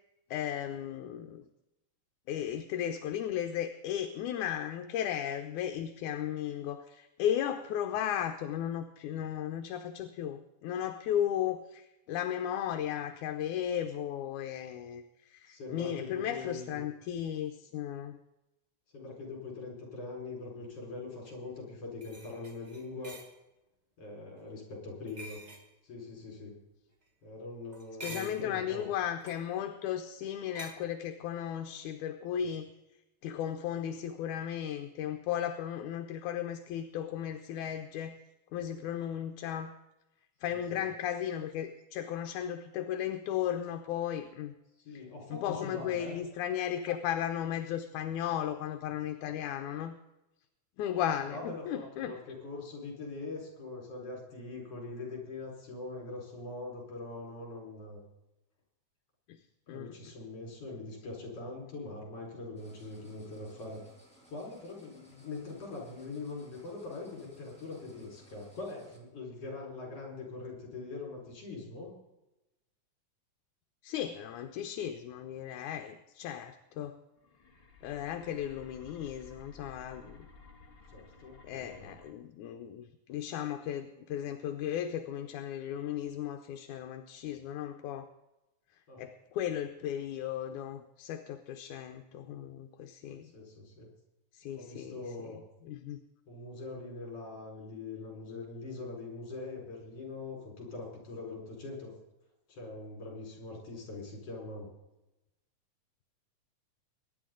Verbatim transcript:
ehm, e il tedesco, l'inglese e mi mancherebbe il fiammingo. E io ho provato, ma non ho più, no, non ce la faccio più. Non ho più la memoria che avevo e Sembra mi- che per me è dopo, frustrantissimo. sembra che dopo i trentatré anni proprio il cervello faccia molta più fatica a imparare una lingua eh, rispetto a prima. Sì, sì, sì, sì. Era un, era un Specialmente una tempo. lingua che è molto simile a quelle che conosci, per cui ti confondi sicuramente, un po' la pronun- non ti ricordi come è scritto, come si legge, come si pronuncia, fai Eh un sì. gran casino perché, cioè, conoscendo tutte quelle intorno, poi mm, Sì, ho un fatto po' come sopra, quegli eh. stranieri che parlano mezzo spagnolo quando parlano italiano, no? Qua Uguale. abbiamo fatto qualche corso di tedesco, so, gli articoli, le declinazioni, grosso modo, però no, non, non mi Mm. ci sono messo e mi dispiace tanto, ma ormai credo che non ci sia più niente da fare. Qua però, mentre parlavi, mi veniva, quando parlavi di letteratura tedesca, qual è il gra- la grande corrente tedesca? Il romanticismo? Sì, il romanticismo direi, certo. Eh, anche l'illuminismo, insomma, Certo. eh, eh, mm, diciamo che per esempio Goethe comincia nell'illuminismo e finisce nel romanticismo, no? Un po'. Ah, È quello il periodo, sette-ottocento comunque, sì, sì, sì, sì. sì, Ho sì, sì. visto Mhm. un museo lì nella, lì- la muse- nell'isola dei musei a Berlino con tutta la pittura dell'Ottocento. C'è un bravissimo artista che si chiama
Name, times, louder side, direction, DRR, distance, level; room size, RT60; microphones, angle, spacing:
voice 1, 0.3-1.5 2.3-18.2 28.0-32.7 33.2-38.2 38.5-39.8 40.4-44.5 45.3-50.0 50.8-52.2 59.3-59.4 59.7-59.9 73.8-77.0 77.8-80.3 81.4-88.1 89.0-93.3 94.3-95.0 95.6-96.0, left 10 dB, 85° left, 7 dB, 2.2 m, -35 dB
voice 2, 15.5-16.8 18.9-23.2 24.0-25.4 25.8-26.6 27.2-28.8 40.5-40.8 44.8-46.2 49.2-49.3 51.3-58.0 59.7-63.8 64.3-71.9 80.9-81.9 88.9-89.0 93.1-93.9 94.6-95.4 96.3-102.0 102.5-104.7, left 3 dB, 55° left, -1 dB, 5.8 m, -42 dB
sound 1, 21.3-21.4 22.0-23.3 25.1-25.7 27.7-28.5 29.2-29.4 30.5-30.7, right 2 dB, 45° right, 0.5 m, -46 dB
sound 2, 62.6-69.0, equal, ahead, 2.7 m, -61 dB
sound 3, 77.1-82.1, left 4 dB, 30° left, 1.2 m, -55 dB
23.0 x 10.5 x 3.9 m, 0.96 s
omnidirectional pair, 3.4 m